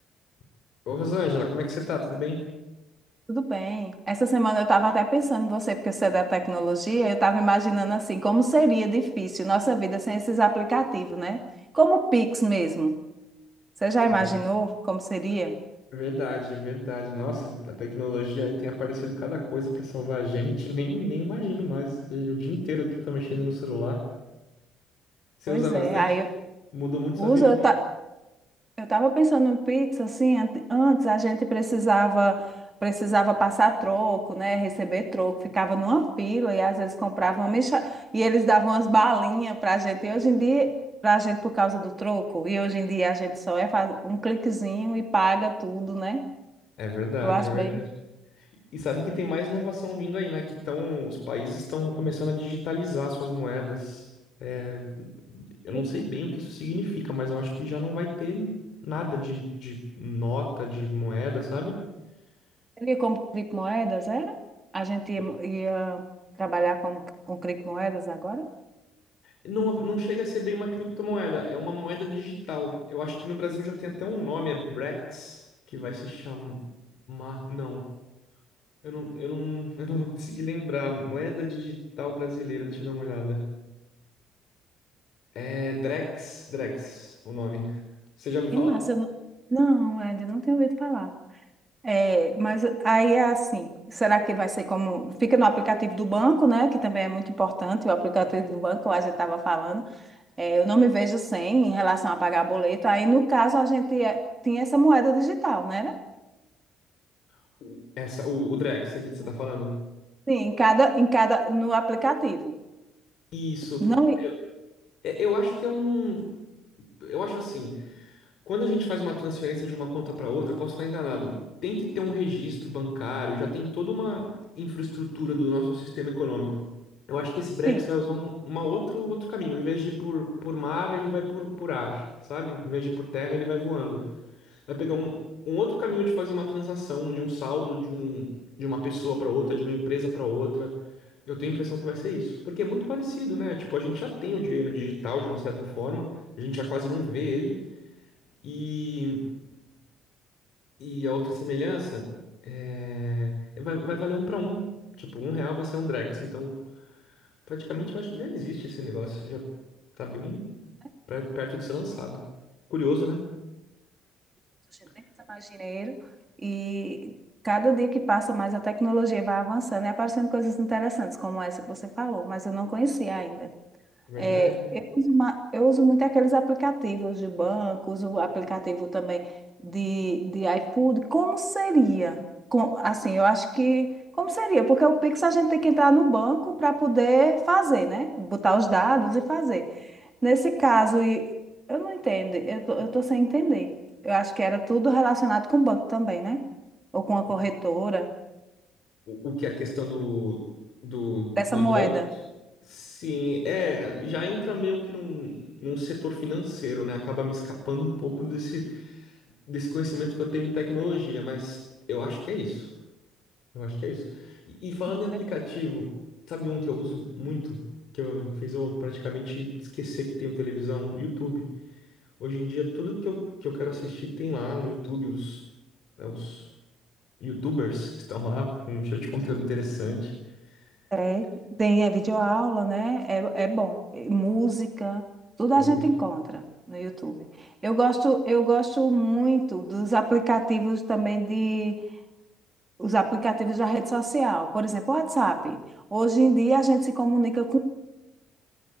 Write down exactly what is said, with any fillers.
Ô, Rosângela, como é que você tá? Tudo bem? Tudo bem. Essa semana eu estava até pensando em você, porque você é da tecnologia, eu estava imaginando assim, como seria difícil nossa vida sem esses aplicativos, né? Como o Pix mesmo. Você já É imaginou como seria? verdade, é verdade. Nossa, a tecnologia aí tem aparecido cada coisa para salvar a gente. Nem, nem imagino mais. E o dia inteiro aqui tá mexendo no celular. Você usa Pois é, aí bastante? eu Mudou muito sua uso, eu, vida? ta- eu estava pensando no Pix, assim, ante- antes a gente precisava precisava passar troco, né? Receber troco, ficava numa fila e às vezes comprava uma mexa... e eles davam umas balinhas para a gente. E hoje em dia, para a gente por causa do troco, e hoje em dia a gente só é faz um cliquezinho e paga tudo, né? É Eu verdade, é acho bem. verdade. E sabe que tem mais inovação vindo aí, né? Que tão, os países estão começando a digitalizar suas moedas. É, eu não sei bem o que isso significa, mas eu acho que já não vai ter nada de, de nota, de moeda, sabe? Seria como criptomoedas, era? A gente ia, ia trabalhar com, com criptomoedas agora? Não, não chega a ser bem uma criptomoeda, é uma moeda digital. Eu acho que no Brasil já tem até um nome, é Brex, que vai se chamar. Não, eu não, eu não, eu não vou conseguir lembrar. Moeda digital brasileira, deixa eu dar uma olhada. É Drex, Drex, o nome. Você já ouviu Que massa, eu falar? não, não, ainda não tenho ouvido falar. É, mas aí é assim, será que vai ser como, fica no aplicativo do banco, né, que também é muito importante, o aplicativo do banco, como a gente estava falando, é, eu não me vejo sem em relação a pagar boleto, aí no caso a gente é- tinha essa moeda digital, né? Essa, o, o Drex, aqui que você está falando. Sim, em cada, em cada, no aplicativo. Isso. Não, É, Eu acho que é um. Eu acho assim. Quando a gente faz uma transferência de uma conta para outra, eu posso estar enganado. Tem que ter um registro bancário, já tem toda uma infraestrutura do nosso sistema econômico. Eu acho que esse Brex vai sim, usar um- uma outro, outro caminho. Em vez de ir por, por mar, ele vai por, por ar, sabe? Em vez de ir por terra, ele vai voando. Vai pegar um, um outro caminho de fazer uma transação, de um saldo de, um, de uma pessoa para outra, de uma empresa para outra. Eu tenho a impressão que vai ser isso. Porque é muito parecido, né? Tipo, a gente já tem o dinheiro digital de uma certa forma, a gente já quase não vê ele. E, e a outra semelhança é, vai, vai valer um para um. Tipo, um real vai ser um Drex. Então, praticamente eu acho que já existe esse negócio. Já tá bem per- perto de ser lançado. Curioso, né? a gente nem precisa mais dinheiro e cada dia que passa mais a tecnologia vai avançando e aparecendo coisas interessantes, como essa que você falou, mas eu não conhecia ainda. É, Verdade. eu uso, ma- eu uso muito aqueles aplicativos de banco, uso o aplicativo também de, de iFood. Como seria? Com- assim, eu acho que. Como seria? Porque o Pix a gente tem que entrar no banco para poder fazer, né? Botar os dados e fazer. Nesse caso, e- eu não entendo, eu tô, eu tô sem entender. Eu acho que era tudo relacionado com o banco também, né? Ou com a corretora O, o que é a questão do, do, dessa dos moeda. bancos? Sim, é, já entra meio que num, num setor financeiro, né? Acaba me escapando um pouco desse, desse conhecimento que eu tenho de tecnologia, mas eu acho que é isso. Eu acho que é isso. E, e falando em aplicativo, sabe um que eu uso muito? Que eu fiz eu praticamente esquecer que tenho televisão? O YouTube. Hoje em dia, tudo que eu, que eu quero assistir tem lá no YouTube. Os, né, os YouTubers que estão lá com um cheio de conteúdo interessante. É, tem a videoaula, né? É, é bom. E música, tudo a gente encontra no YouTube. Eu gosto, eu gosto muito dos aplicativos também de os aplicativos da rede social. Por exemplo, o WhatsApp. Hoje em dia a gente se comunica com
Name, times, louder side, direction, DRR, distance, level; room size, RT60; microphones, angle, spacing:
voice 1, 0.9-2.4 14.1-14.3 15.3-15.4 15.9-24.0 25.4-26.1 26.7-27.5 46.8-47.8 48.4-48.5 48.7-54.0 54.4-55.1 55.3-58.5 58.8-61.8 65.2-65.3 69.4-75.4 75.7-76.6 77.1-77.8 78.8-83.5 85.3-87.8 88.2-88.8 107.6-109.8 113.3-113.9 114.2-114.3 115.0-116.3 117.0-126.6 127.1-134.1 134.4-135.2 135.4-140.8 141.3-147.6 148.4-149.3 150.8-152.1 152.4-154.7 155.0-156.6 157.5-159.5 160.0-160.5 161.1-162.2 162.7-163.3 174.1-174.7 199.1-200.5 200.8-201.9 202.6-209.2 209.5-211.6 211.9-212.7 213.5-215.9 216.3-217.6 217.9-221.5 222.2-225.4 226.0-226.5 227.2-230.1 230.5-230.6 235.6-235.9, left 3 dB, 70° left, 4 dB, 4.7 m, -30 dB
voice 2, 3.3-11.4 11.7-13.0 13.8-15.6 25.5-26.3 27.2-27.8 28.8-32.5 32.8-40.7 41.0-46.3 47.2-47.8 62.8-64.3 64.7-66.0 66.4-67.0 67.3-68.5 88.5-89.1 89.5-91.1 91.8-100.0 100.4-106.0 110.3-112.5 113.8-114.2 127.7-127.8 165.3-166.0 166.4-167.1 167.4-173.5 174.2-179.3 179.6-182.2 182.5-183.9 184.2-189.9 190.2-191.3 191.7-193.7 194.0-196.5 196.9-198.1 201.4-202.1 230.9-231.3 231.6-235.0 235.4-237.2 237.6-241.8 242.8-245.6 245.9-247.6, right 3 dB, 20° right, 5 dB, 2.9 m, -24 dB
27.5 x 16.0 x 8.6 m, 0.99 s
cardioid pair, 100°, 0 cm